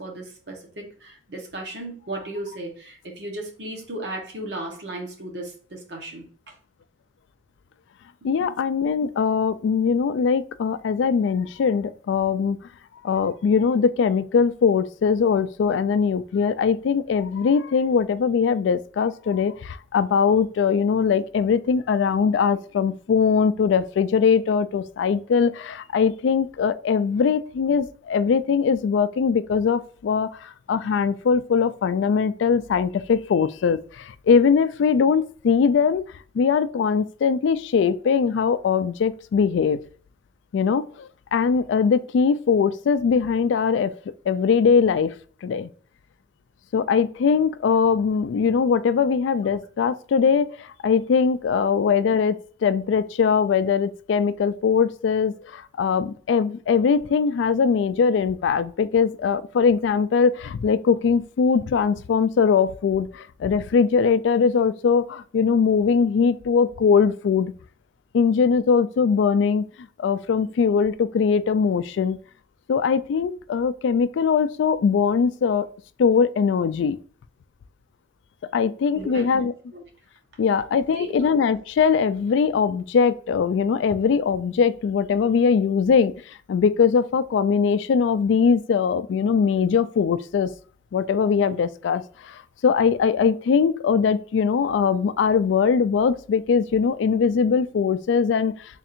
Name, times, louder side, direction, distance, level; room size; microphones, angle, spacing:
voice 1, 0.0-6.5 8.4-8.5 78.9-79.3 79.7-79.8 81.0-81.1, right 1 dB, 60° right, 1.1 m, -35 dB
voice 2, 8.2-12.6 13.0-36.0 36.3-39.8 40.5-43.9 44.3-45.1 45.4-45.7 46.7-67.5 68.1-69.6 70.0-72.2 72.7-75.7 76.0-77.0 78.5-79.5 80.4-86.1 86.5-90.5 90.9-98.5, left 6 dB, 75° left, 0.3 m, -21 dB
3.5 x 2.5 x 4.3 m
head